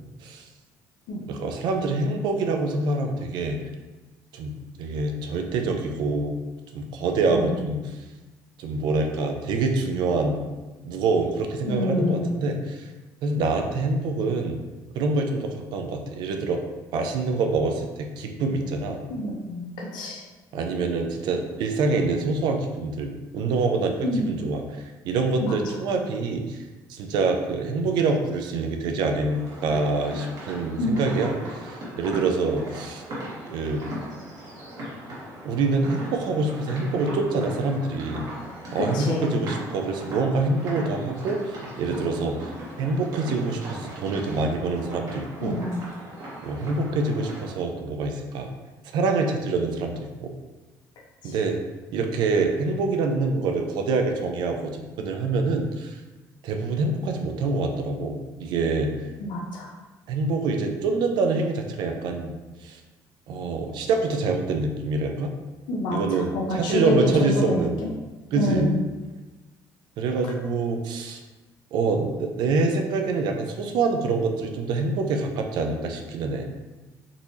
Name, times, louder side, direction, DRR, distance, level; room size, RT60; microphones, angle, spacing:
voice 1, 1.2-3.6 4.3-4.5 4.8-6.4 6.7-8.0 8.6-10.4 10.8-12.9 13.2-14.6 15.0-16.6 16.9-19.0 20.5-33.0 33.5-33.9 35.4-38.2 38.7-42.5 42.8-45.6 46.4-48.5 48.9-50.3 51.2-51.6 51.9-54.7 55.0-56.0 56.4-58.9 60.1-62.3 62.6-62.8 63.3-65.3 65.9-67.8 68.3-68.7 70.0-71.2 71.7-76.5, right 3 dB, 70° right, 4 dB, 0.5 m, -26 dB
voice 2, 11.6-12.4 19.1-20.2 24.0-24.3 25.4-25.5 30.8-31.0 38.8-39.3 45.4-45.8 51.2-51.3 59.2-59.7 65.7-66.9 67.2-67.6 68.4-68.7, left 1 dB, 75° left, 0 dB, 0.8 m, -27 dB
sound 1, 29.3-47.5, equal, 55° right, 1.4 m, -38 dB
3.8 x 2.9 x 2.6 m, 1.2 s
cardioid pair, 105°, 8 cm